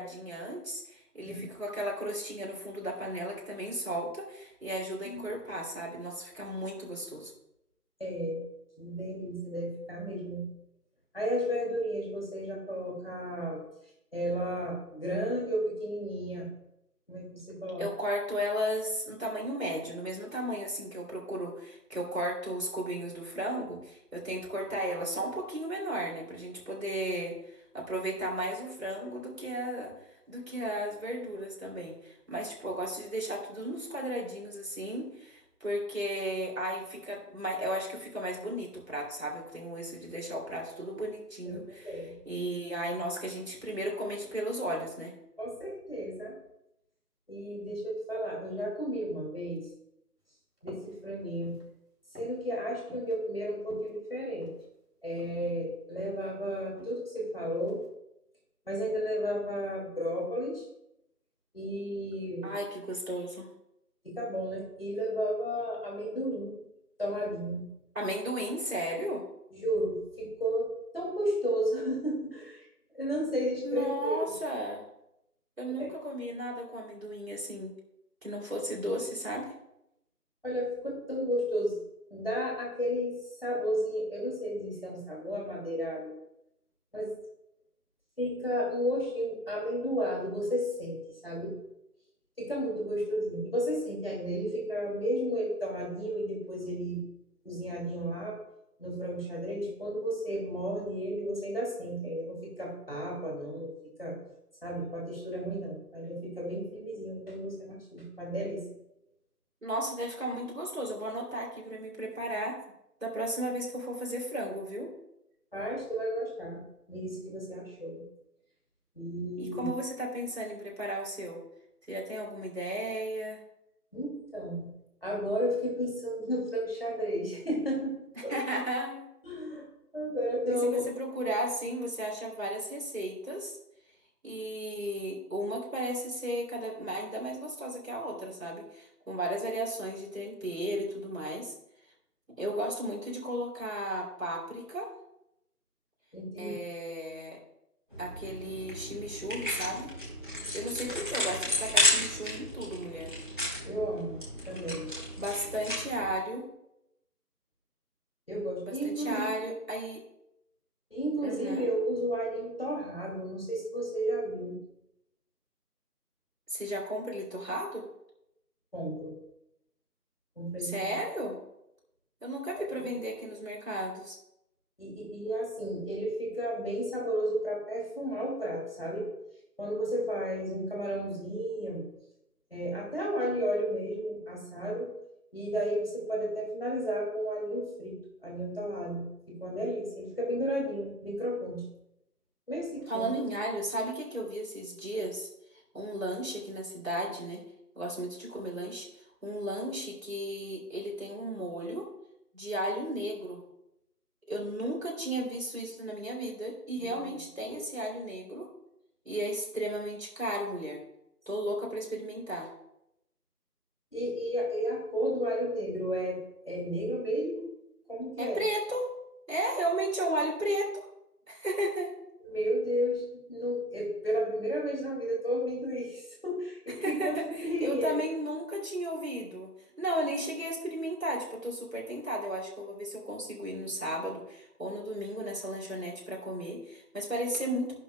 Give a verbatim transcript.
antes, ele fica com aquela crostinha no fundo da panela que também solta e ajuda a encorpar, sabe? Nossa, fica muito gostoso. É, delícia, deve ficar mesmo. Aí as verdurinhas, você já coloca ela grande ou pequenininha? Como é que você coloca? Eu corto elas no tamanho médio, no mesmo tamanho assim que eu procuro, que eu corto os cubinhos do frango, eu tento cortar elas só um pouquinho menor, né? Pra gente poder aproveitar mais o frango do que, a, do que as verduras também. Mas, tipo, eu gosto de deixar tudo nos quadradinhos assim, porque aí fica mais, eu acho que fica mais bonito o prato, sabe? Eu tenho isso de deixar o prato tudo bonitinho. E aí, nossa, que a gente primeiro come pelos olhos, né? Com certeza. E deixa eu te falar, eu já comi uma vez desse franguinho, sendo que acho que o meu comi era um pouquinho diferente. É, levava tudo que você falou, mas ainda levava brócolis e... Ai, que gostoso. Fica bom, né? E levava amendoim, tomadinho. Amendoim, sério? Juro, ficou tão gostoso. Eu não sei descrever. Nossa! Eu nunca comi nada com amendoim assim, que não fosse doce, sabe? Olha, ficou tão gostoso. Dá aquele saborzinho, eu não sei dizer se é um sabor amadeirado, mas fica um gostinho amendoado, você sente, sabe? Fica muito gostosinho. E você sente ainda, ele fica, mesmo ele tomadinho e depois ele cozinhadinho lá no frango xadrez, quando você morde ele, você ainda sente, ainda não fica papa, não, não fica, sabe, com a textura ruim, não. Ainda fica bem firmezinho quando você mastiga, uma delícia. Nossa, deve ficar muito gostoso. Eu vou anotar aqui pra me preparar da próxima vez que eu for fazer frango, viu? Faz, tu vai gostar. Me disse o que você achou. E E como você tá pensando em preparar o seu? Você já tem alguma ideia? então, agora eu fiquei pensando no frango xadrez. Agora eu E se você tô... procurar assim, você acha várias receitas e uma que parece ser cada, ainda mais gostosa que a outra, sabe? Com várias variações de tempero e tudo mais. Eu gosto muito de colocar páprica, Entendi. é, aquele chimichurri, sabe? Eu não sei por que eu gosto de tacar chimichurri em tudo, mulher. Eu amo também. Bastante alho, Eu gosto. bastante Inclusive, alho, aí... inclusive Uhum. eu uso o alho torrado. Não sei se você já viu. Você já compra ele torrado? Compro. Compro ele torrado. Sério? Eu nunca vi pra vender aqui nos mercados. E, e, e, assim, ele fica bem saboroso para perfumar o prato, sabe? Quando você faz um camarãozinho, é, até o alho e óleo mesmo, assado, e daí você pode até finalizar com o alhinho frito, alhinho torrado. Fica uma delícia. Ele fica bem douradinho, bem crocante. Meio Falando sequinho. em alho, sabe o que que eu vi esses dias? Um lanche aqui na cidade, né? Eu gosto muito de comer lanche. Um lanche que ele tem um molho de alho negro. Eu nunca tinha visto isso na minha vida e realmente tem esse alho negro e é extremamente caro, mulher. Tô louca pra experimentar. E, e, a, e a cor do alho negro é, é negro mesmo? Como que É é? preto. É, realmente é um alho preto. Meu Deus, não, é pela primeira vez na vida eu tô ouvindo isso. E que gosto Eu que é? também nunca tinha ouvido. Não, eu nem cheguei a experimentar. Tipo, eu tô super tentada. Eu acho que eu vou ver se eu consigo ir no sábado ou no domingo nessa lanchonete pra comer. Mas parece ser muito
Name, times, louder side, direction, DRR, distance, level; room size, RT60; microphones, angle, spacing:
voice 1, 0.0-7.3 17.8-29.9 30.3-45.1 62.4-63.5 67.9-69.2 73.6-74.8 75.6-77.7 78.2-79.5 109.6-112.6 113.0-114.9 119.4-121.4 121.9-123.4 128.1-129.1 130.5-133.6 134.2-141.5 142.4-144.9 146.4-147.4 148.0-149.9 150.5-153.1 155.2-156.4 158.7-160.0 161.2-161.7 166.5-167.8 170.6-171.4 172.2-174.2 192.9-195.3 195.7-197.4 197.7-198.9 199.2-201.9 202.3-203.4 204.3-208.5 209.0-210.8 211.3-212.5 218.2-218.9 219.3-220.9 221.3-221.9 226.8-229.5 229.8-237.7, right 1 dB, 55° right, -2 dB, 3.2 m, -34 dB
voice 2, 8.0-8.4 8.8-10.5 11.1-13.6 14.1-16.5 17.1-17.9 41.4-42.1 45.4-46.4 47.3-49.7 50.6-51.6 52.2-54.5 55.0-57.8 58.7-60.6 61.5-62.6 64.0-66.6 67.0-67.7 69.5-72.6 72.9-74.3 75.8-75.9 80.4-81.7 82.1-83.1 83.4-86.1 86.9-87.1 88.2-91.6 92.4-97.0 97.4-98.4 98.8-103.7 104.0-104.2 104.6-108.6 115.5-116.6 116.9-118.0 119.0-119.7 123.9-124.7 125.0-128.0 128.2-128.4 129.2-129.7 129.9-130.8 146.1-146.5 150.9-151.0 153.6-154.2 154.5-154.9 158.3-159.5 160.9-164.6 168.7-169.1 170.4-170.9 172.6-172.8 174.8-179.1 179.6-181.8 182.5-184.9 185.3-188.0 188.2-191.6 192.5-193.1 206.8-207.0 207.4-207.6 213.9-216.2 216.5-217.5 217.9-218.4 222.2-223.0 223.3-228.0, equal, 35° left, -2 dB, 2.7 m, -33 dB
sound 1, 50.6-50.9 51.3-51.7 52.1-52.4 52.9-53.2 53.6-54.6 55.2-55.4 55.7-56.2 56.8-57.0 57.6-57.9, equal, 75° right, 4.0 m, -50 dB
sound 2, 147.9-156.1, left 2 dB, 30° right, 2.2 m, -32 dB
11.0 x 10.5 x 2.3 m, 0.82 s
figure-of-eight pair, 180°, 47 cm